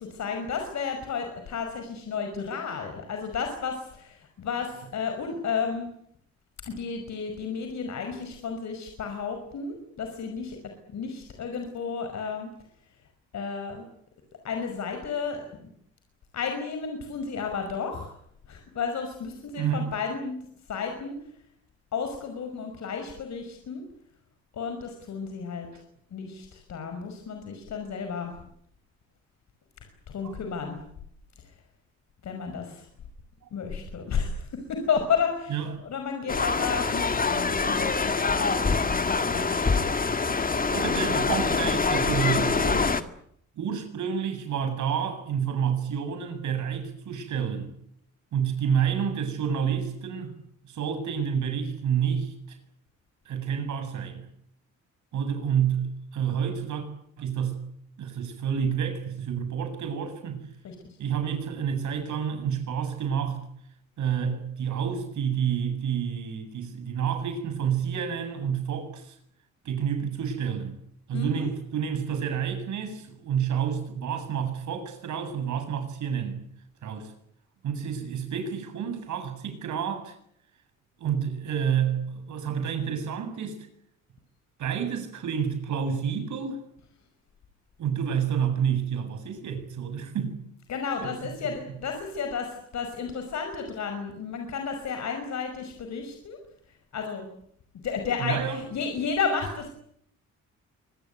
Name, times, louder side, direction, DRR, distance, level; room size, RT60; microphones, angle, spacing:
voice 1, 0.0-5.9 6.7-10.6 10.9-12.5 13.3-13.9 14.4-15.4 16.3-18.1 18.5-20.3 20.7-21.2 21.9-23.8 24.5-25.7 26.1-28.3 30.1-30.8 32.2-32.9 33.5-35.5 35.8-39.6 60.6-60.8 71.1-71.5 90.7-96.4 96.9-97.3 97.8-99.7, left 6 dB, 65° left, 5 dB, 5.6 m, -32 dB
sound 1, 36.3-43.0, left 4 dB, 30° left, 2.0 m, -25 dB
voice 2, 40.7-43.0 43.6-47.7 48.3-50.4 50.6-52.6 53.2-54.3 55.1-56.9 57.2-57.6 58.0-60.5 61.0-63.4 64.0-69.2 69.6-70.8 71.1-76.4 76.8-77.1 77.6-80.2 81.0-83.7 84.6-86.6 87.8-90.4 91.0-91.1 98.2-98.6, right 8 dB, 75° right, 7 dB, 7.6 m, -29 dB
25.0 x 21.5 x 9.6 m, 0.71 s
cardioid pair, 90°, 30 cm